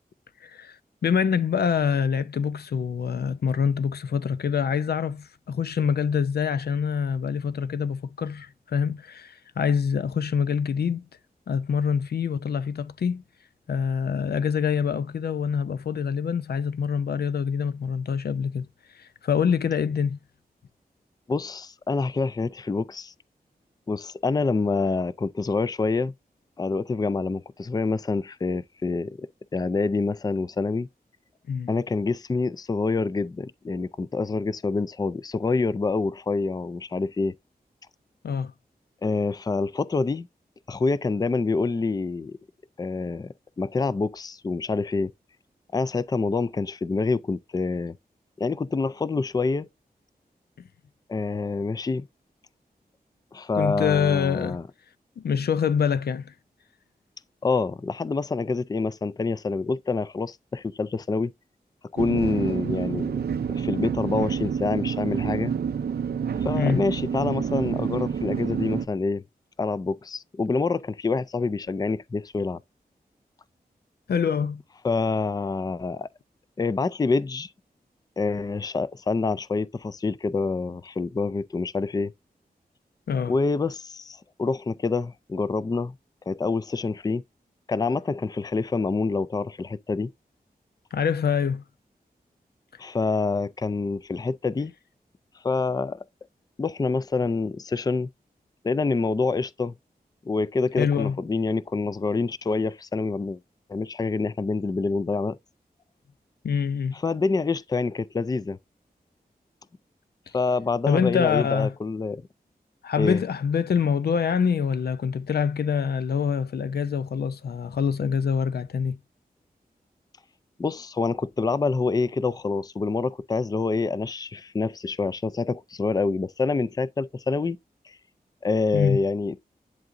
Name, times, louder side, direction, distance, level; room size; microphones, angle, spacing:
voice 1, 0.4-11.1 11.5-13.2 13.7-18.7 18.9-20.2 31.5-31.7 38.2-38.5 53.5-54.6 55.2-56.3 66.5-66.8 74.1-74.6 83.1-83.3 90.9-91.6 100.8-101.2 106.4-107.0 110.9-111.7 112.8-119.0 128.7-129.0, left 7 dB, 80° left, 0.5 m, -25 dB
voice 2, 21.3-23.1 23.9-26.1 26.6-30.9 31.7-37.3 39.0-40.3 40.7-42.4 42.8-45.1 45.7-47.9 48.4-49.7 51.1-52.1 53.3-54.6 57.4-61.3 61.9-63.2 63.5-65.5 66.4-69.2 69.6-72.6 74.8-76.1 76.6-77.5 78.2-82.1 83.3-85.9 86.3-87.2 87.7-90.1 92.8-94.7 95.4-96.0 96.6-98.1 98.6-99.8 100.2-103.4 103.7-105.4 106.9-108.6 110.3-112.2 113.0-113.2 120.6-127.6 127.8-128.0 128.4-129.4, left 4 dB, 25° left, 0.4 m, -26 dB
sound 1, 62.0-68.9, right 7 dB, 85° right, 0.5 m, -28 dB
11.0 x 3.8 x 2.6 m
wide cardioid pair, 75°, 16 cm